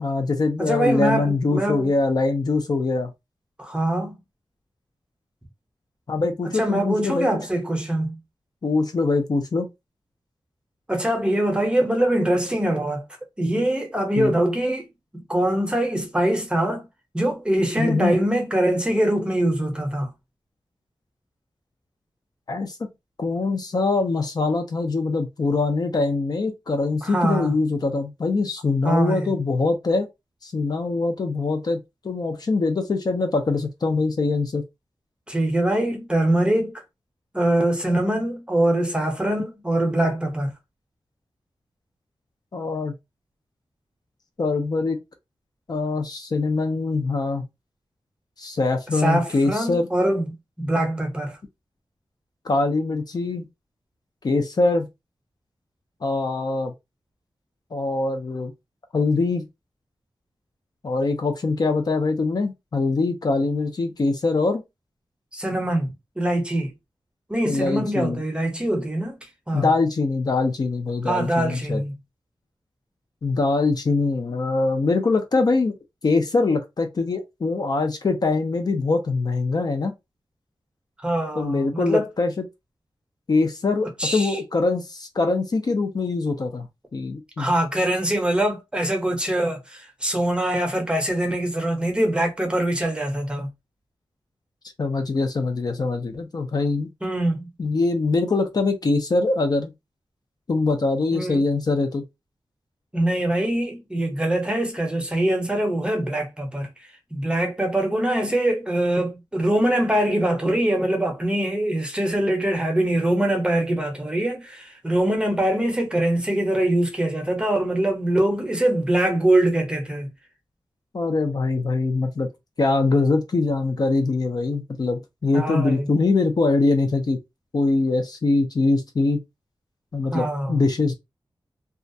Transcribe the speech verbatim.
हाँ, जैसे अच्छा भाई मैं लेमन जूस मैं हो गया, लाइम जूस हो गया। हाँ। हाँ भाई, पूछो, अच्छा तुम मैं पूछ लो पूछूं क्या भाई। आपसे एक क्वेश्चन? पूछ लो भाई, पूछ लो। अच्छा आप ये बताइए, मतलब इंटरेस्टिंग है बहुत ये। आप ये हम्म। बताओ कि कौन सा स्पाइस था जो एशियन हम्म। टाइम में करेंसी के रूप में यूज होता था? ऐसा कौन सा मसाला था जो मतलब पुराने टाइम में करेंसी की तरह हाँ। यूज होता था? भाई ये सुना हाँ हुआ भाई। तो बहुत है, सुना हुआ तो बहुत है। तुम ऑप्शन दे दो, फिर शायद मैं पकड़ सकता हूँ भाई सही आंसर। ठीक है भाई, टर्मरिक, सिनेमन और सैफरन और ब्लैक पेपर। और टर्मरिक, सिनेमन, हाँ, सैफरन, सैफरन केसर, और ब्लैक पेपर। काली मिर्ची, केसर, आ, और हल्दी। और एक ऑप्शन क्या बताया भाई तुमने? हल्दी, काली मिर्ची, केसर और सिनेमन, इलायची। नहीं, सिनेमन क्या इलायची। होता है? इलायची होती है ना। हाँ। दालचीनी, दालचीनी भाई, हाँ दालचीनी दालचीनी। शायद। दालचीनी। अ, मेरे को लगता है भाई केसर लगता है, क्योंकि वो आज के टाइम में भी बहुत महंगा है ना। तो मेरे हाँ को मतलब लगता है शायद केसर। अच्छा, वो अच्छ- करंस करेंसी के रूप में यूज होता था कि। हाँ करेंसी, मतलब ऐसा कुछ अ, सोना या फिर पैसे देने की जरूरत नहीं थी, ब्लैक पेपर भी चल जाता था। समझ गया, समझ गया, समझ गया। तो भाई हम्म। ये मेरे को लगता है भाई केसर, अगर तुम बता दो ये हम्म, सही आंसर है तो। नहीं भाई, ये गलत है। इसका जो सही आंसर है वो है ब्लैक पेपर। ब्लैक पेपर को ना ऐसे रोमन एम्पायर की बात हो रही है, मतलब अपनी हिस्ट्री से रिलेटेड है भी नहीं, रोमन एम्पायर की बात हो रही है। रोमन एम्पायर में इसे करेंसी की तरह यूज किया जाता था, और मतलब लोग इसे ब्लैक गोल्ड कहते थे। अरे भाई भाई, मतलब क्या गजब की जानकारी दी है भाई। मतलब ये तो हाँ भाई। बिल्कुल ही मेरे को आइडिया नहीं था कि कोई ऐसी चीज थी, मतलब हाँ। डिशेस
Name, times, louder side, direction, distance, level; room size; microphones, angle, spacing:
voice 1, 0.0-3.1 6.1-7.3 8.6-9.7 14.2-14.3 17.8-18.1 22.5-22.8 23.2-30.1 30.4-31.8 32.0-34.6 42.5-42.9 44.4-45.0 45.7-47.5 48.4-49.9 52.4-53.5 54.2-54.9 56.0-56.7 57.7-58.5 58.9-59.5 60.8-64.6 67.4-68.2 69.5-71.8 73.2-75.7 76.0-79.9 81.4-82.5 83.3-86.7 86.9-87.5 94.8-96.9 97.6-99.7 100.5-102.0 120.9-122.3 122.6-127.2 127.5-129.2 129.9-130.9, left 3 dB, 45° left, 0.4 m, -23 dB
voice 2, 0.6-1.9 3.6-4.2 6.4-8.2 10.9-13.0 13.4-14.9 15.1-16.9 17.1-20.1 27.0-27.5 28.8-29.3 35.3-36.8 37.3-40.5 49.0-50.3 50.6-51.4 65.3-66.7 67.3-69.2 69.5-69.7 71.0-71.9 81.0-82.1 84.0-84.4 87.4-93.5 97.0-97.5 101.1-101.4 102.9-106.7 107.1-120.1 125.3-125.9 130.1-130.6, right 1 dB, 10° right, 0.7 m, -23 dB
2.3 x 2.1 x 2.6 m
wide cardioid pair, 110°, 9 cm